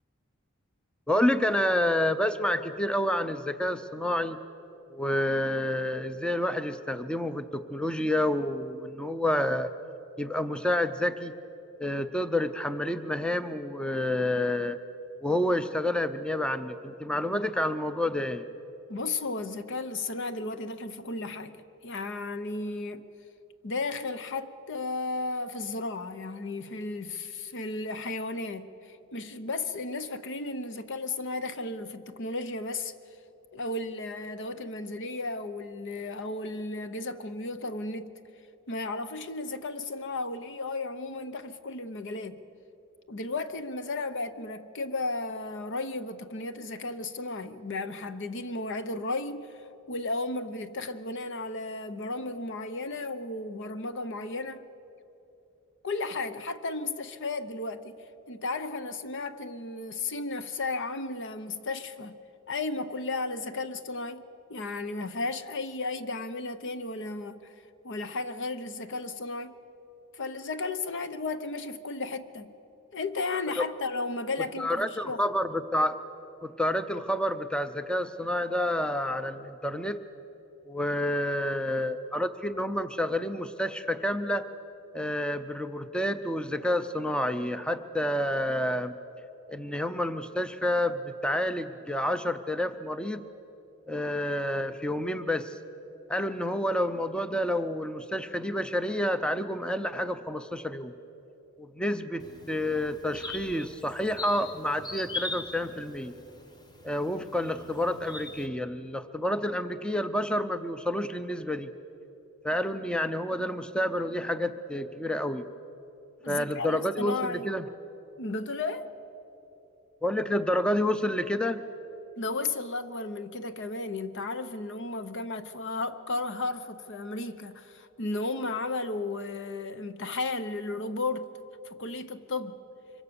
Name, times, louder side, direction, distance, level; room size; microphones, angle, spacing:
voice 1, 1.1-4.4 4.9-9.7 10.2-11.3 11.8-14.8 15.2-18.5 73.6-73.7 74.6-76.0 76.4-80.0 80.6-84.5 84.9-88.9 89.5-93.2 93.9-95.6 96.1-100.9 101.6-106.2 106.8-111.7 112.4-115.5 116.3-117.7 120.0-121.6, left 1 dB, 5° left, 0.6 m, -29 dB
voice 2, 18.9-23.1 23.6-32.9 33.5-38.1 38.7-42.4 43.1-49.5 49.9-54.7 55.8-58.0 58.3-62.2 62.5-67.5 67.8-69.6 70.1-72.5 72.9-75.2 116.2-117.5 118.2-118.9 122.2-131.3 131.6-132.6, left 3 dB, 60° left, 1.0 m, -34 dB
sound 1, 102.2-108.5, left 3 dB, 20° left, 1.1 m, -41 dB
25.0 x 23.0 x 7.0 m
head